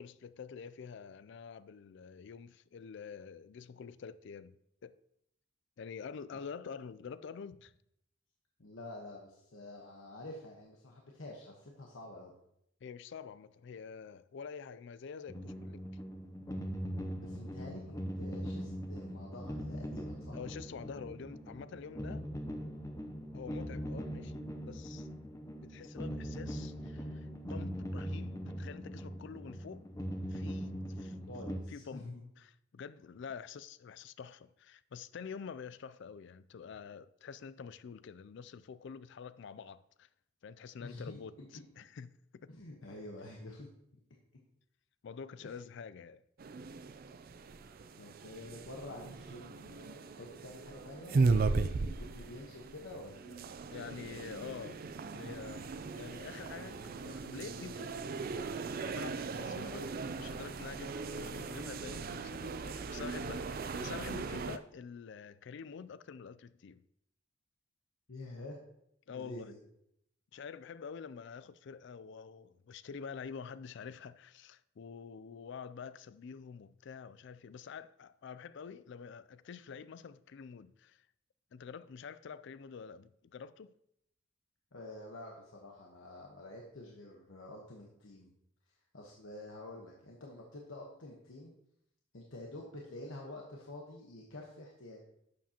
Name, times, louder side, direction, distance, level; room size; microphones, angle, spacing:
voice 1, 0.0-5.0 5.8-7.7 12.8-15.9 20.3-22.3 23.3-25.1 25.6-29.8 30.3-31.2 31.7-32.1 32.4-40.1 40.4-41.3 41.8-42.5 45.0-46.2 53.7-54.8 55.1-57.9 58.8-66.8 69.1-69.5 70.3-81.0 81.5-83.7, left 6 dB, 65° left, 0.4 m, -47 dB
voice 2, 8.6-12.3 17.2-20.4 31.2-32.2 40.8-41.5 42.5-43.7 45.4-45.6 48.0-53.6 59.4-59.9 68.1-68.6 69.1-69.6 84.7-88.3 88.9-91.5 92.1-95.0, left 1 dB, 85° left, 1.2 m, -48 dB
sound 1, 15.3-31.6, equal, 15° left, 0.7 m, -41 dB
sound 2, 46.4-64.6, right 4 dB, 45° right, 0.4 m, -37 dB
11.5 x 7.3 x 2.9 m
head